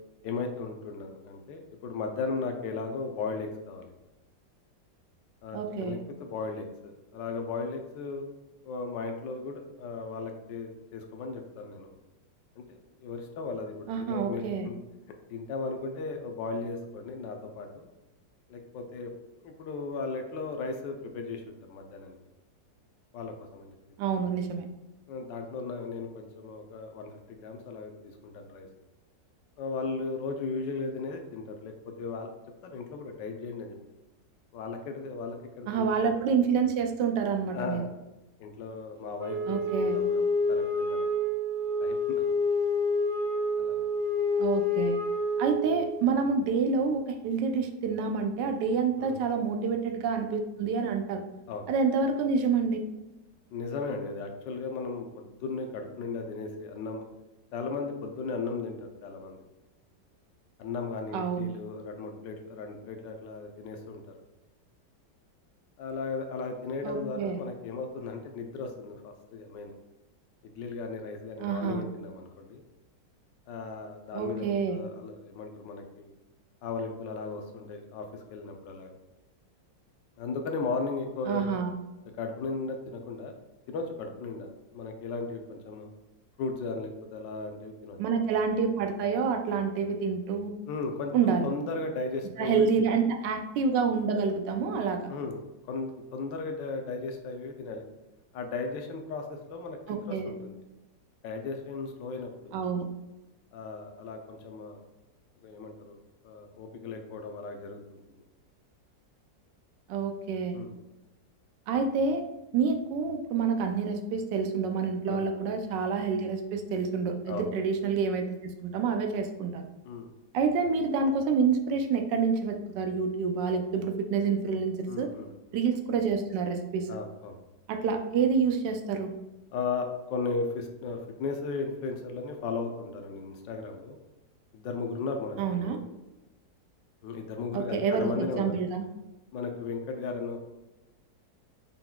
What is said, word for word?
ఏమైతుంటున్నది అంటే, ఇప్పుడు మధ్యాహ్నం నాకు ఎలాగో బాయిల్డ్ ఎగ్స్ కావాలి. ఆహ్, ఓకే. చికెన్ లేకపోతే బాయిల్డ్ ఎగ్స్. అలాగా బాయిల్డ్ ఎగ్స్ ఆహ్, మా ఇంట్లో గూడా ఆహ్, వాళ్ళకి చే చేసుకోమని చెప్తాను నేను. అంటే ఎవరిష్టం వాళ్ళది. ఇప్పుడు ఆహా! తినే మీరు ఓకే. తింటామనుకుంటే బాయిల్ చేసుకోండి నాతో పాటు. లేకపోతే ఇప్పుడు వాళ్ళెట్లో రైస్ ప్రిపేర్ చేసి ఉంటారు మధ్యాహ్నానికి. వాళ్ళ కోసం అని చెప్పేసి. అవును. నిజమే. ఆహ్, దాంట్లో న నేను కొంచెం ఒక నూట యాభై గ్రామ్స్ అలాగ తీసుకుంటాను రైస్. ఆహ్, వాళ్ళు రోజు యూజువల్‌గా తినేదే తింటారు. లేకపోతే వాళ్ళకి చెప్తాను ఇంట్లో కూడా డైట్ చేయండి అని చెప్పేసి. వాళ్ళకెక్కడ వాళ్ళకెక్కడ ఆహా! వాళ్ళకి కూడా కుదురుతుంది. ఇన్‌ఫ్లూయెన్స్ చేస్తూ ఉంటారనమాట ఆ! మీరు. ఇంట్లో మా వైఫ్ ఓకే. చేస్తుంది అప్పుడప్పుడు తనెప్పుడైనా టైం ఉన్నప్పుడు అలాగా. ఓకే. అయితే మనము డేలో ఒక హెల్తీ డిష్ తిన్నామంటే, ఆ డే అంతా హ్మ్. చాలా మోటివేటెడ్‌గా అనిపిస్తుంది అని అంటారు. అవును. అది ఎంతవరకు నిజమండి? నిజమే అండి. అది యాక్చువల్‌గా మనం పొద్దున్నే కడుపు నిండా తినేసి అన్నం చాలామంది పొద్దున్నే అన్నం తింటారు చాలామంది. అన్నం గాని, అవును. ఇడ్లీలు రెండు, మూడు ప్లేట్‌లు రెండు ప్లేట్‌లు అట్లా తినేస్తూ ఉంటారు. అలా అలా తినేయడం ద్వారా ఓకే. మనకేమవుతుందంటే నిద్రొస్తుంది ఫస్ట్‌గా మెయిన్. ఇడ్లీలు గాని, రైస్ గాని ఆహా! మార్నింగే తిన్నామనుకోండి. ఆహ్, దాని మీద ఓకే. ఆహ్, అలా ఏమంటారు మనకి ఆవలింపులు అలాగా వస్తుంటాయి ఆఫీస్‌కెళ్ళినప్పుడు అలాగా. అందుకని మార్నింగ్ ఎక్కువగా ఆహా! కడుపు నిండా తినకుండా తినొచ్చు కడుపు నిండా. మనకి ఇలాంటివి కొంచెం ఫ్రూట్స్ గాని, లేకపోతే అలాంటివి తినొచ్చు. మనకెలాంటివి పడతాయో అట్లాంటివి తింటూ హ్మ్. కొంచెం ఉండాలి. తొందరగా డైజెస్ట్ ఎంత అయ్యేవి హెల్తీగా తినాలి. ఎంత యాక్టివ్‌గా ఉండగలుగుతామో అలాగా. హ్మ్. కొన్ తొందరగా డై డైజెస్ట్ అయ్యేవి తినాలి. ఆ డైజెషన్ ప్రాసెస్‌లో మనకు ఓకే. నిద్రొస్తుంటుంది. డైజెషన్ స్లో అయినప్పుడు అవును. ఆహ్, అలా కొంచెం ఏమంటారు ఆహ్, ఓపిక లేకపోవడం అలా జరుగుతుంటుంది. ఓకే. హ్మ్. అయితే మీకు ఇప్పుడు మనకు అన్ని రెసిపీస్ తెలిసుండవు. మన ఇంట్లో హ్మ్. వాళ్ళకి కూడా చాలా హెల్తీ రెసిపీస్ తెలిసుండవు. అయితే అవును. ట్రెడిషనల్‌గా ఏవైతే చేసుకుంటామో అవే చేసుకుంటారు. హ్మ్. అయితే మీరు దానికోసం ఇన్‌స్పిరేషన్ ఎక్కడి నుంచి వెతుకుతారు? యూట్యూబా? లేకపోతే ఇప్పుడు ఫిట్‌నెస్ ఇన్‌ఫ్లుయెన్సర్స్ హ్మ్. హ్మ్. రీల్స్ కూడా చేస్తున్నారు రెసిపీస్. అవును. అవును. అట్లా ఏది యూజ్ చేస్తారు? ఆహ్, కొన్ని ఫిస్ ఫిట్‌నెస్ ఇన్‌ఫ్లుయెన్సర్‌లని ఫాలో అవుతుంటానండి ఇన్‌స్టాగ్రామ్‌లో. ఇద్దరు ముగ్గురున్నారు మనకు అవునా? దీంట్లో. హ్మ్. ఇద్దరు ముగ్గురు ఓకే. కాదు చాలా ఎవరు మందినే ఉన్నారు. ఎగ్జాంపుల్‌గా? మనకు వెంకట్ గారను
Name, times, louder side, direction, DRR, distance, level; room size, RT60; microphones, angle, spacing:
voice 1, 0.2-3.9 5.4-8.3 8.6-11.9 12.6-14.8 15.3-17.9 18.5-19.1 19.4-22.2 23.1-23.8 25.1-28.7 29.6-32.3 32.6-33.8 34.5-36.1 37.5-37.9 38.4-41.2 41.8-42.2 43.6-43.9 49.0-49.2 51.5-51.7 53.5-57.0 57.5-59.4 60.6-64.1 65.8-69.7 70.4-72.6 73.5-76.1 76.6-78.9 80.2-81.5 82.2-83.3 83.7-85.9 86.4-88.0 90.7-93.0 95.1-95.4 95.6-97.8 98.3-100.6 101.2-102.7 103.5-104.8 105.4-108.0 110.5-110.8 115.0-115.4 117.3-117.5 119.8-120.1 124.9-125.3 126.9-127.4 129.5-134.0 134.5-135.8 137.0-138.6 139.3-140.4, left 4 dB, 80° left, 4 dB, 1.3 m, -36 dB
voice 2, 5.5-6.0 13.9-14.7 24.0-24.7 35.7-37.8 39.5-40.0 44.4-45.0 45.4-51.2 51.7-52.8 61.1-61.5 66.8-67.4 71.4-71.9 74.1-74.8 81.3-81.7 88.0-90.5 91.1-91.5 92.4-95.1 99.9-100.3 102.5-102.9 109.9-110.6 111.7-112.2 112.5-119.7 120.3-125.1 125.5-126.9 127.7-129.1 135.4-135.8 137.5-138.9, right 5 dB, 75° right, 6 dB, 1.2 m, -28 dB
Wind instrument woodwind instrument, 39.2-46.0, left 2 dB, 40° right, 1.0 m, -28 dB
5.8 x 3.8 x 2.2 m, 1.0 s
omnidirectional pair, 2.0 m